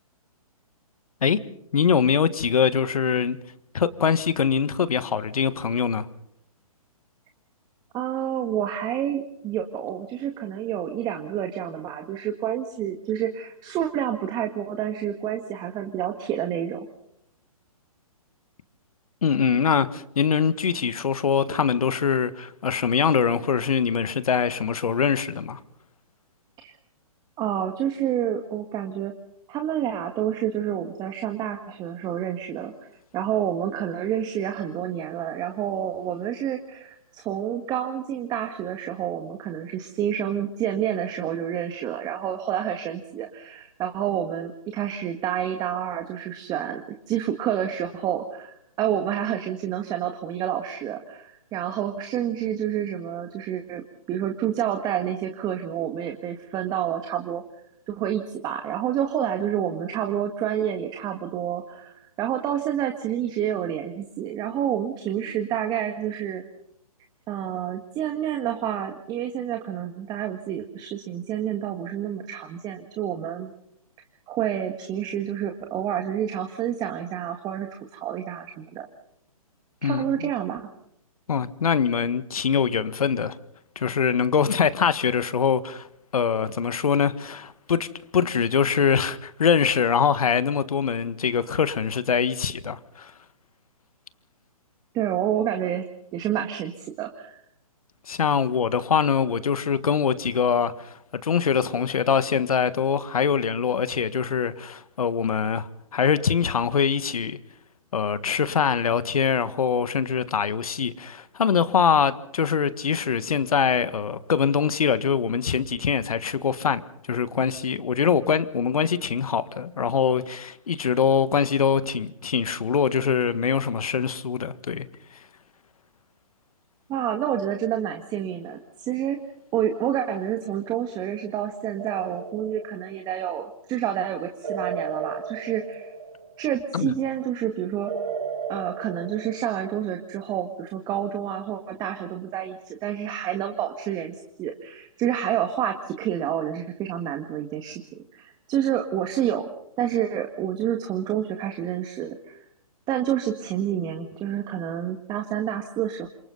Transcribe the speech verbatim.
哎，您有没有几个就是特关系跟您特别好的这个朋友呢？啊，我还有，就是可能有一两个这样的吧，就是关系，就是数量不太多，但是关系还算比较铁的那种。嗯嗯，那您能具体说说他们都是呃什么样的人，或者是你们是在什么时候认识的吗？哦，就是我感觉他们俩都是，就是我们在上大学的时候认识的，然后我们可能认识也很多年了，然后我们是从刚进大学的时候，我们可能是新生见面的时候就认识了，然后后来很神奇，然后我们一开始大一大二就是选基础课的时候，哎，我们还很神奇能选到同一个老师。然后甚至就是什么，就是比如说助教带那些课什么，我们也被分到了差不多就会一起吧。然后就后来就是我们差不多专业也差不多，然后到现在其实一直也有联系。然后我们平时大概就是，呃，见面的话，因为现在可能大家有自己的事情，见面倒不是那么常见。就我们会平时就是偶尔就日常分享一下，或者是吐槽一下什么的，差不多这样吧。哦，那你们挺有缘分的，就是能够在大学的时候，呃，怎么说呢？不止不止就是认识，然后还那么多门这个课程是在一起的。对，我我感觉也是蛮神奇的。像我的话呢，我就是跟我几个呃中学的同学到现在都还有联络，而且就是呃我们还是经常会一起呃吃饭聊天，然后甚至打游戏。他们的话就是即使现在呃各奔东西了，就是我们前几天也才吃过饭，就是关系，我觉得我关我们关系挺好的，然后一直都关系都挺挺熟络，就是没有什么生疏的，对。哇，那我觉得真的蛮幸运的。其实我我感觉是从中学认识到现在，我估计可能也得有至少得有个七八年了吧。就是这期间，就是比如说，呃，可能就是上完中学之后，比如说高中啊或者大学都不在一起，但是还能保持联系，就是还有话题可以聊，我觉得是非常难得的一件事情。就是我是有，但是我就是从中学开始认识的，但就是前几年，就是可能大三大四的时候。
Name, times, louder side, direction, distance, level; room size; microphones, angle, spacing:
voice 1, 1.7-3.4 3.7-6.0 19.2-25.6 79.8-80.1 81.3-83.3 83.7-85.9 86.1-93.1 98.1-107.4 107.9-124.9 136.7-136.9, left 7 dB, 70° left, 1.7 m, -23 dB
voice 2, 7.9-16.9 26.6-26.8 27.4-29.1 29.5-32.7 33.1-46.8 47.1-57.4 57.9-66.4 67.3-73.5 74.3-78.9 79.8-80.6 94.9-95.8 96.1-97.4 126.9-129.2 129.5-135.9 136.4-137.9 138.5-149.5 149.8-152.4 152.9-156.1, right 10 dB, 20° right, 1.8 m, -28 dB
sound 1, 131.8-133.2 134.4-136.6 137.9-140.0, right 6 dB, 60° right, 5.6 m, -34 dB
29.5 x 27.5 x 4.0 m
hypercardioid pair, 135°, 19 cm